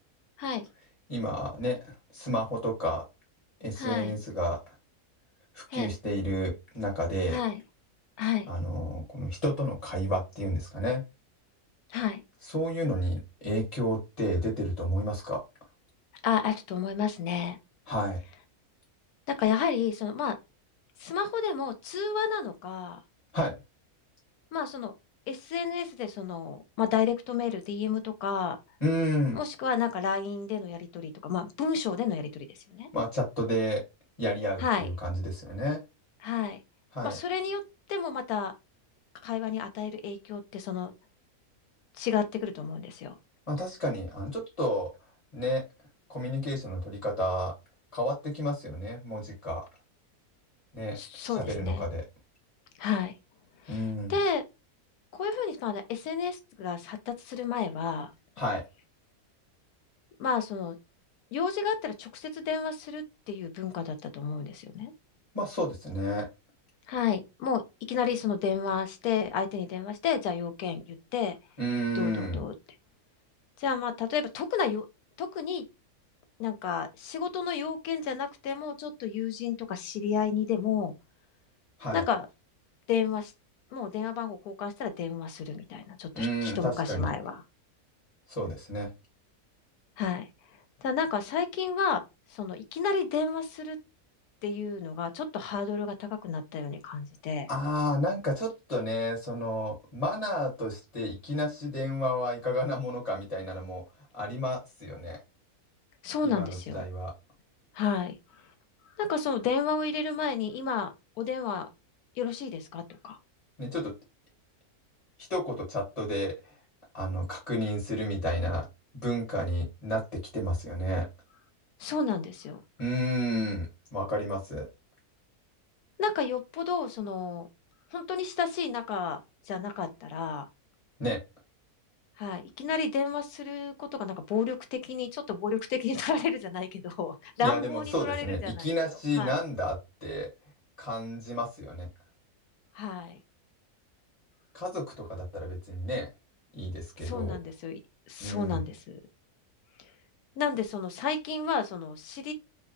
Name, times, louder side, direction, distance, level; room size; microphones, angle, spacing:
voice 1, 1.1-3.0 3.6-4.6 5.5-7.4 8.5-11.0 12.4-15.4 17.9-18.2 23.3-23.6 28.8-29.4 32.9-33.8 34.2-35.8 36.9-37.2 43.5-44.9 45.3-45.6 46.1-47.5 47.9-49.6 50.7-52.1 53.7-54.1 58.4-58.6 65.3-66.3 71.6-72.4 81.8-82.0 86.1-87.1 88.3-88.9 97.5-103.8 104.1-105.2 106.2-107.1 113.6-113.9 115.3-116.3 116.9-118.7 119.0-121.0 122.8-123.7 123.9-124.7 131.0-131.2 137.4-140.3 140.8-141.9 144.5-146.1 146.5-147.4 148.2-148.6, equal, 30° left, 0.9 m, -31 dB
voice 2, 3.8-4.1 5.7-5.9 7.3-7.6 8.2-8.5 11.9-12.2 16.2-17.6 19.3-20.4 21.0-23.0 24.5-24.9 25.3-28.6 29.3-32.9 34.6-34.9 36.2-36.6 37.0-37.6 37.9-38.5 39.2-40.9 42.0-43.1 50.9-51.8 52.8-53.1 53.6-53.8 54.1-54.4 55.1-58.1 60.2-60.8 61.3-64.9 66.9-67.6 67.9-71.4 71.9-72.5 73.6-74.9 75.2-75.6 76.4-80.9 81.9-82.3 82.9-83.3 83.7-87.4 90.0-90.2 90.8-92.0 92.3-93.8 94.4-97.5 106.0-106.8 107.7-108.1 109.0-111.7 112.2-113.2 121.8-122.6 126.0-127.5 127.9-129.2 129.5-130.5 132.2-138.7 139.2-139.3 142.7-143.2 147.0-147.8 148.1-149.0 150.4-152.3, left 6 dB, 80° left, 1.1 m, -31 dB
2.7 x 2.1 x 2.4 m
omnidirectional pair, 1.6 m